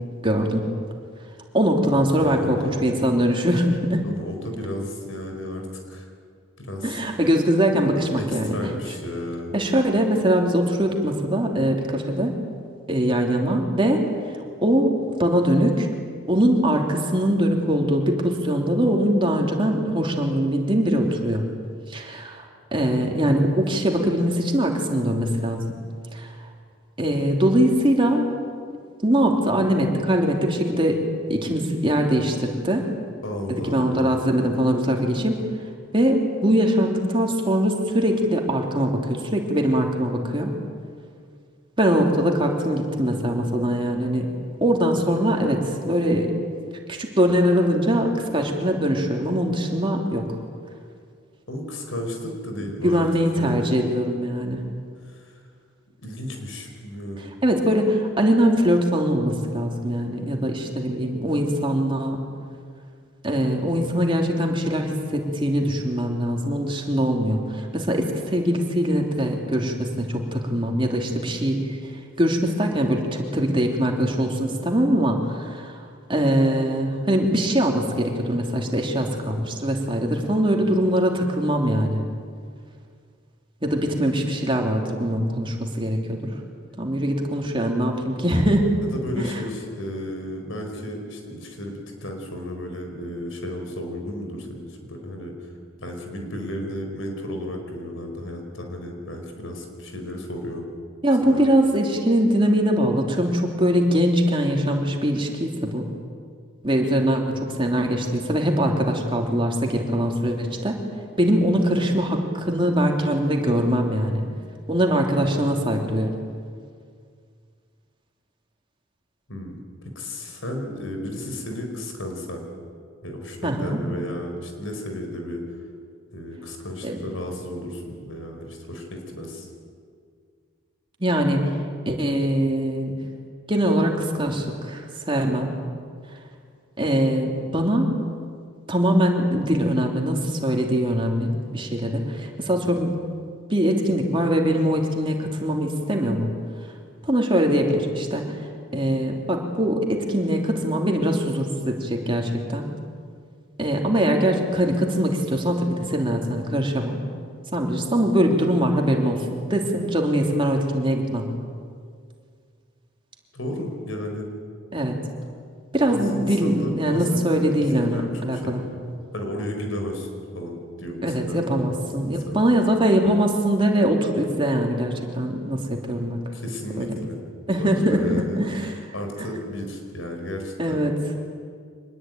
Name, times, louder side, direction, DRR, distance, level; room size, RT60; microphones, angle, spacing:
voice 1, 0.2-0.7 1.5-4.0 6.8-8.6 9.5-12.3 12.9-15.9 16.3-21.4 21.9-25.7 26.1-26.5 27.0-28.3 29.0-31.0 31.3-32.9 33.6-35.4 35.9-40.5 41.8-44.3 44.6-46.3 46.9-50.3 52.8-54.7 57.4-62.2 63.2-71.8 72.2-75.8 76.1-82.0 83.6-86.3 86.8-88.7 89.2-89.3 101.0-105.9 106.6-110.8 111.2-114.3 114.7-116.1 123.4-123.8 126.8-127.0 131.0-131.5 131.8-133.0 133.5-135.5 136.8-137.9 138.7-142.9 143.5-146.3 147.0-148.5 148.7-152.7 153.6-157.0 157.5-161.3 164.7-165.0 165.7-168.6 171.0-176.2 176.8-176.9 177.5-178.7 179.2-179.3 180.6-181.0, equal, 25° right, 1 dB, 3.1 m, -22 dB
voice 2, 1.9-2.8 4.0-6.1 6.6-7.0 8.2-9.6 33.2-34.1 51.5-53.0 53.4-53.7 55.0-55.3 56.0-57.3 88.8-95.3 95.8-100.6 101.3-101.5 119.3-119.6 119.9-122.4 123.0-125.4 126.1-129.5 142.6-142.8 163.3-164.3 165.9-168.5 169.1-170.1 170.3-171.4 171.7-172.6 176.3-177.1 177.6-178.4 178.9-180.8, left 1 dB, 75° left, 4 dB, 4.8 m, -33 dB
25.0 x 20.5 x 9.3 m, 2.1 s
head